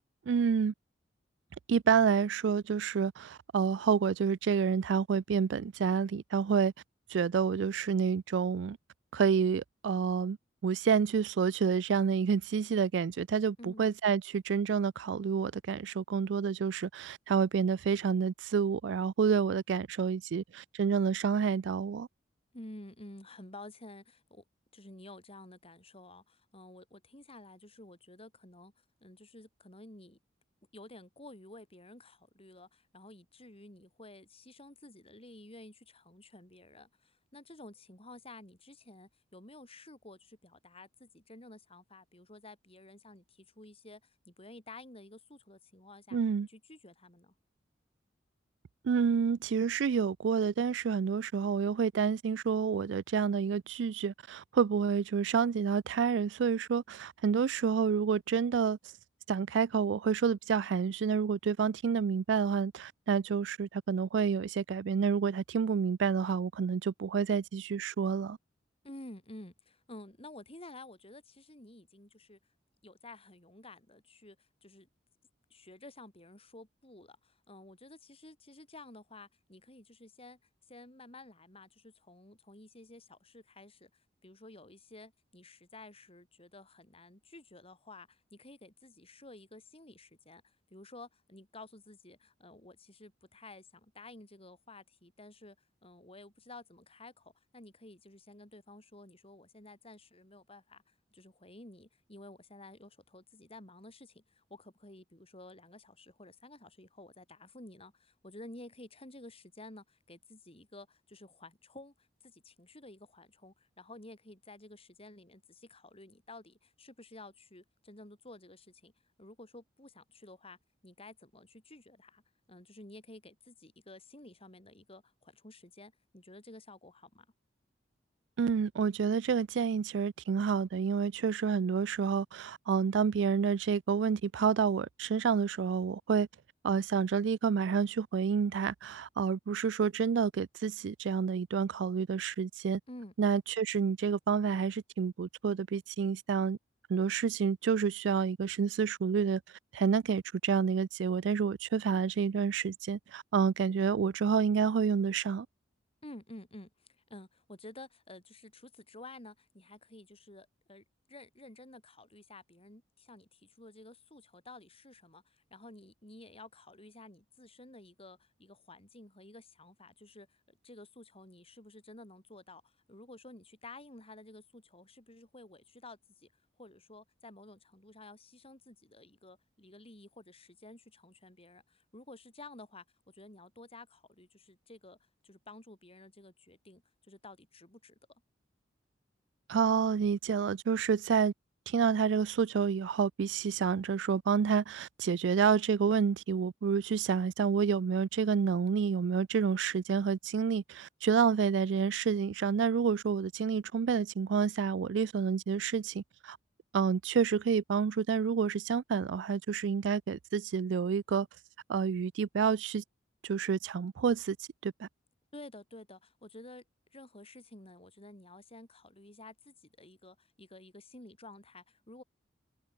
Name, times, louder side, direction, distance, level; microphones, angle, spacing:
voice 1, 0.3-0.7 1.7-6.7 7.1-8.8 9.1-10.4 10.6-22.1 46.1-46.5 48.8-58.8 59.3-68.4 128.4-136.3 136.6-142.8 143.2-146.6 146.9-149.4 149.7-155.5 189.5-191.3 191.7-206.4 206.7-211.3 211.7-212.8 213.2-214.4 214.6-214.9, right 6 dB, 75° right, 0.4 m, -29 dB
voice 2, 13.6-13.9 22.5-24.4 24.7-28.7 29.0-30.2 30.7-46.2 46.5-47.3 68.8-72.4 72.8-74.9 75.5-80.4 80.7-95.6 95.8-118.9 119.2-120.6 120.8-122.2 122.5-127.3 142.9-143.1 156.0-176.3 176.6-185.0 185.2-187.9 215.3-216.6 216.9-222.0, left 2 dB, 30° left, 6.1 m, -52 dB
head